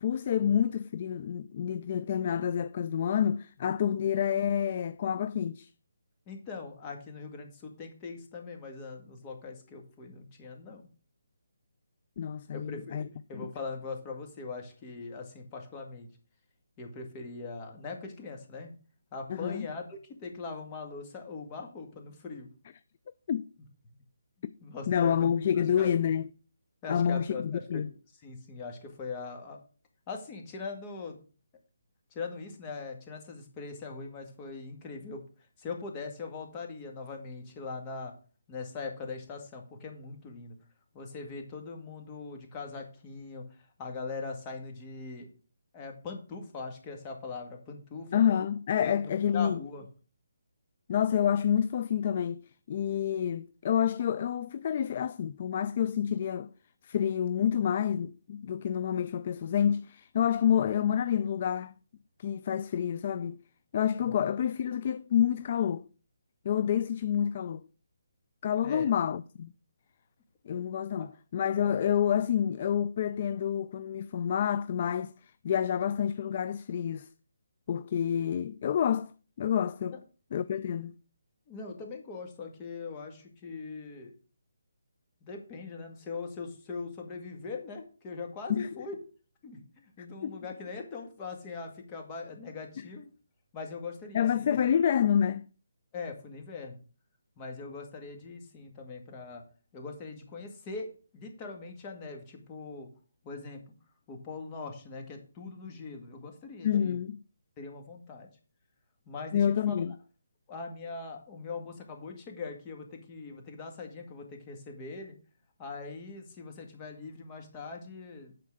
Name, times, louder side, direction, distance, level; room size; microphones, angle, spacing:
voice 1, 0.0-5.7 12.2-13.1 13.3-13.5 19.3-19.7 23.3-23.5 24.9-26.3 26.9-27.9 48.1-49.6 50.9-52.4 52.7-56.5 56.8-61.7 62.2-63.4 63.7-65.9 66.4-67.6 68.4-69.5 70.5-77.1 77.7-79.1 79.4-80.0 80.3-80.9 88.5-88.7 90.2-90.4 94.1-95.5 106.6-107.2 109.3-109.9, left 9 dB, 35° left, 0.4 m, -28 dB
voice 2, 6.3-10.8 12.5-16.1 16.8-18.7 19.1-22.5 24.6-25.2 25.6-25.9 26.8-27.8 28.2-29.6 30.1-31.2 32.1-35.3 35.6-38.1 38.5-40.6 40.9-43.4 43.8-45.3 45.7-48.1 48.8-49.9 60.5-60.6 64.0-64.2 68.6-68.9 71.0-71.1 81.5-84.1 85.2-89.0 89.4-89.6 90.0-93.1 93.5-94.6 95.9-96.8 97.4-99.4 99.7-102.9 103.2-103.6 104.1-107.0 107.6-108.3 109.1-109.8 110.5-115.2 115.6-118.3, left 4 dB, 20° left, 1.9 m, -41 dB
10.5 x 4.4 x 6.4 m
hypercardioid pair, 165°, 0 cm